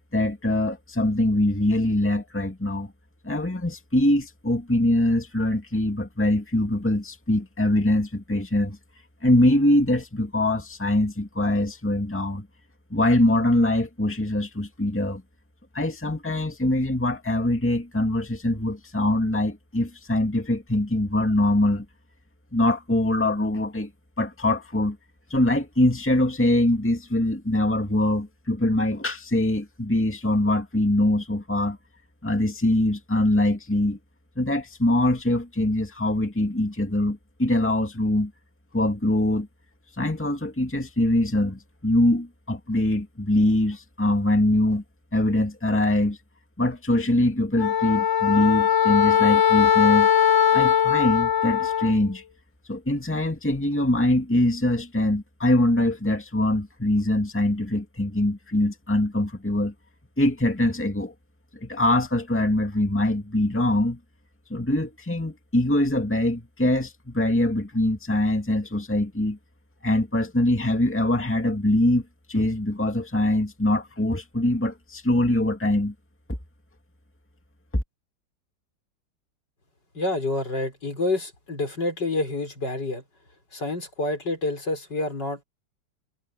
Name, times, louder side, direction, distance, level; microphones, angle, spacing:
voice 1, 0.1-2.9 3.2-8.8 9.2-12.5 12.9-15.2 15.7-21.9 22.5-23.9 24.2-25.0 25.3-31.8 32.2-34.0 34.4-38.3 38.7-39.5 40.0-44.8 45.1-46.2 46.6-50.1 50.5-52.2 52.7-59.7 60.2-61.1 61.6-64.0 64.5-69.4 69.8-75.9 77.7-77.8, left 1 dB, 5° left, 2.2 m, -23 dB
Wind instrument woodwind instrument, 47.6-52.0, left 8 dB, 50° left, 1.1 m, -20 dB
voice 2, 79.9-83.0 83.5-85.4, left 2 dB, 80° left, 7.1 m, -28 dB
omnidirectional pair, 1.9 m